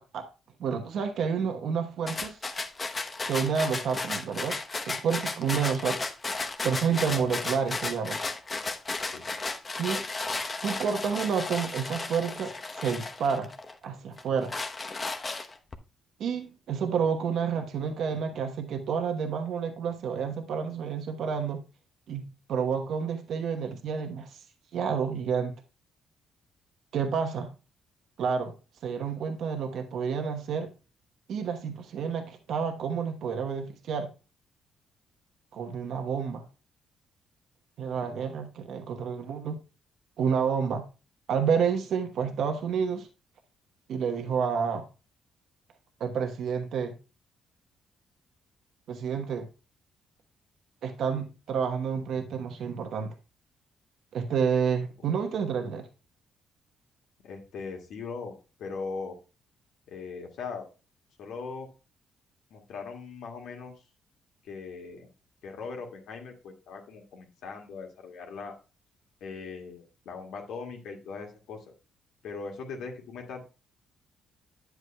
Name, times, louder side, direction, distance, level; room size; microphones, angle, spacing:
voice 1, 0.6-2.4 3.3-4.6 4.9-6.0 6.6-8.2 9.8-10.0 10.6-13.5 13.8-14.6 16.2-21.6 22.1-24.4 24.7-25.5 26.9-27.5 28.2-28.5 28.8-30.7 31.3-34.1 35.5-36.5 37.8-39.6 40.2-40.8 41.3-43.1 43.9-44.9 46.0-46.9 48.9-49.5 50.8-53.1 54.1-55.9, right 6 dB, 70° right, 1.0 m, -29 dB
sound 1, 2.1-13.7 14.2-15.7, left 3 dB, 30° left, 0.9 m, -34 dB
voice 2, 6.9-7.3 9.0-9.2 57.2-59.2 59.9-60.7 61.2-61.7 62.5-63.7 64.4-65.1 65.4-68.6 69.2-71.6 72.2-73.4, left 4 dB, 80° left, 2.0 m, -40 dB
9.3 x 8.1 x 2.3 m
cardioid pair, 90°, 0 cm